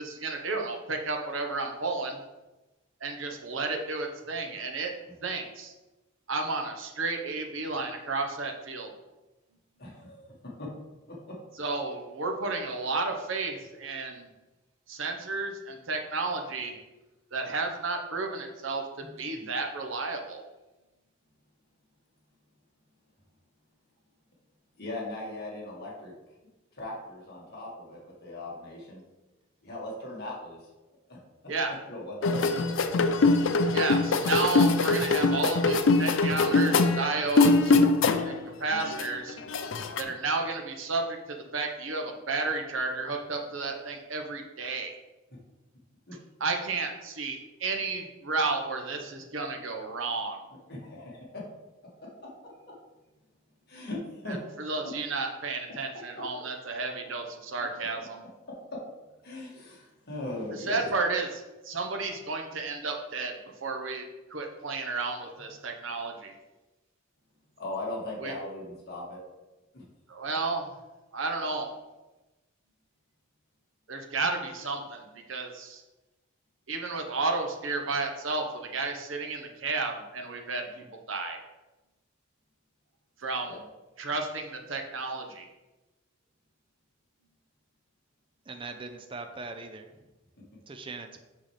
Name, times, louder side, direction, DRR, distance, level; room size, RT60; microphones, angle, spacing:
voice 1, 0.0-2.2 3.0-4.9 5.2-5.7 6.3-8.9 11.6-14.3 14.9-16.7 17.3-18.8 19.2-20.5 31.5-31.7 33.7-37.8 38.2-39.4 40.0-45.0 46.4-50.4 54.3-58.2 60.6-63.3 63.6-64.0 64.3-66.3 68.2-68.3 70.1-70.7 71.1-71.7 73.9-75.8 76.7-81.4 83.2-83.6 84.0-85.5, right 3 dB, 70° right, 3 dB, 0.9 m, -32 dB
voice 2, 9.8-10.7 11.3-11.4 19.0-19.1 19.4-19.5 24.8-26.1 26.8-29.0 29.6-30.6 31.1-31.2 31.9-32.4 40.0-40.1 46.1-46.2 50.7-51.4 52.0-52.1 53.7-54.6 55.7-55.8 56.2-56.3 58.7-58.8 59.2-60.9 67.6-69.2 69.7-69.8 83.5-83.6, left 2 dB, 50° left, -3 dB, 1.8 m, -39 dB
sound 1, 32.2-38.4 38.7-40.0, left 3 dB, 70° left, 0.5 m, -23 dB
voice 3, 88.5-89.9 90.7-91.2, right 3 dB, 25° right, 6 dB, 0.5 m, -40 dB
6.3 x 5.7 x 3.3 m, 1.1 s
head